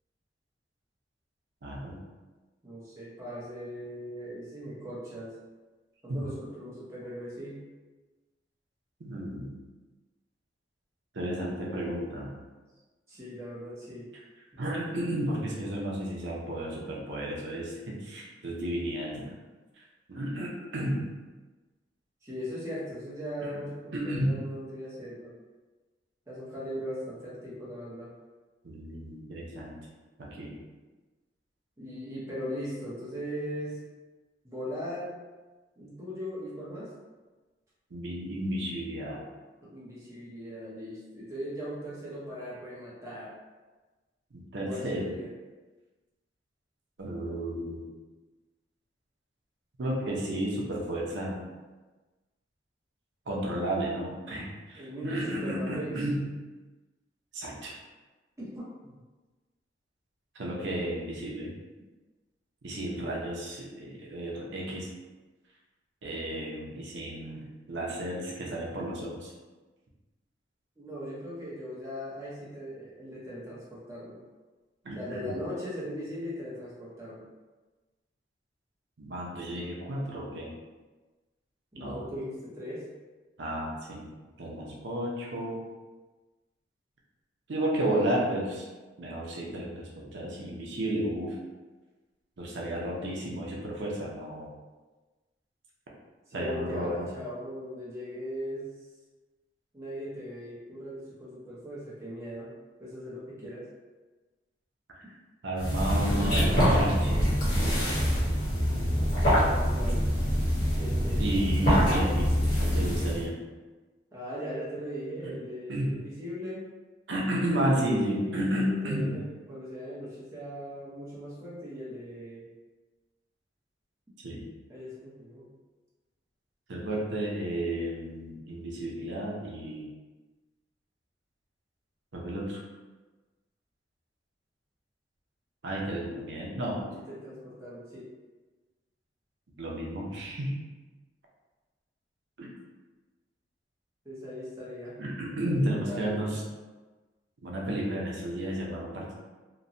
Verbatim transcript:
Ah, Non sei il paese, sì, mi ricordo, quando lo so, lo sorprendere dove sei. mm, interesante pregunta. Sí, la verdad, sí. Porque es que eso no sé si sea un poder o superpoder, eso es, eso es divinidad. Sí, eso es cierto, eso ya muchas personas no, no vendría a hacerlo. Es un calibre bastante altico, la verdad. Mm, interesante. Ok. Y, y pero listo, entonces, volar, tuyo, ¿y cuál más? Vi- invisibilidad. Invisibilidad, listo. Entonces ya un tercero para rematar. ¿Cuál Tercero. sería? uh, Creo que sí, superfuerza. Controlable, ¿no? El mío es Super Matrix. Exacto. Solo que invisible. Y sin rayos eh, X. eh, y sin láseres que salen por los ojos. No, yo creo que yo ya ahí sí te, el de teletransportarme. O sea, el de la noche, ser invisible y teletransportarme. ¿Cuánto? Yo dije cuatro, ¿o qué? No, No. tú dijiste tres. Ah, sí. Teletransporto. Yo digo que volar, pero pues mejor sí teletransportar así invisible. Uf, lo estaría rotísimo y super fuerza, no. Estaría Sí, muy ya roto. agachado donde llegues, nadie te ve y pura su- con super fuerza, qué miedo. Puedes hacer lo que quieras. Armado. Bueno, este, ¿Y a ti, a ti? ¿Cuál te gustaría? ah, ya, ya te lo dije, el de ser invisible Ah, sí, sí. y que te, cuando sea de noche sea mucho más fuerte y el de, Sí. ahí escogí, ¿no? Ser fuerte, eh, invisibilidad y. ¿Cuál fue el otro? Ah, y tele también. No, Sí, teletransportarme, sí. lo mismo. Entonces ahí estaría. Tenemos que Dale. vernos una película en estos días y armar un partido.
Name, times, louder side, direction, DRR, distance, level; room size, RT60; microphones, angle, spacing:
voice 1, 1.6-2.0 6.1-6.2 9.0-9.5 11.1-12.3 14.6-19.2 19.8-19.9 20.1-21.1 23.4-23.6 23.9-24.5 28.6-29.8 30.2-30.5 37.9-39.2 44.3-45.1 47.0-47.9 49.8-51.4 53.3-56.4 57.3-57.7 60.3-61.5 62.6-64.9 66.0-69.3 74.8-75.3 79.0-80.5 81.8-82.0 83.4-84.1 84.4-85.6 87.5-88.7 89.0-91.4 92.4-94.5 96.3-97.1 105.4-107.2 111.2-112.3 112.6-113.3 115.7-115.9 117.1-119.2 124.2-124.4 126.7-129.9 132.1-132.6 135.6-136.9 139.6-140.6 142.4-142.5 145.0-146.4 147.4-149.1, right 1 dB, 90° right, -3 dB, 0.6 m, -32 dB
voice 2, 2.6-5.4 6.0-7.6 13.1-14.1 14.5-14.6 22.2-25.3 26.3-28.1 31.8-33.8 34.4-35.2 35.8-36.9 39.6-43.3 44.6-45.3 54.5-55.9 58.4-59.0 70.8-74.2 74.9-77.2 81.7-82.8 96.3-98.8 99.7-102.5 102.8-103.7 107.6-108.0 108.5-110.0 110.8-111.3 114.1-116.7 117.6-118.4 118.6-122.5 124.7-125.5 136.9-138.1 144.0-145.0 145.6-146.3, equal, 15° right, -8 dB, 0.7 m, -39 dB
sound 1, 105.6-113.3, equal, 55° left, 1.1 m, -25 dB
3.0 x 2.1 x 2.6 m, 1.2 s
head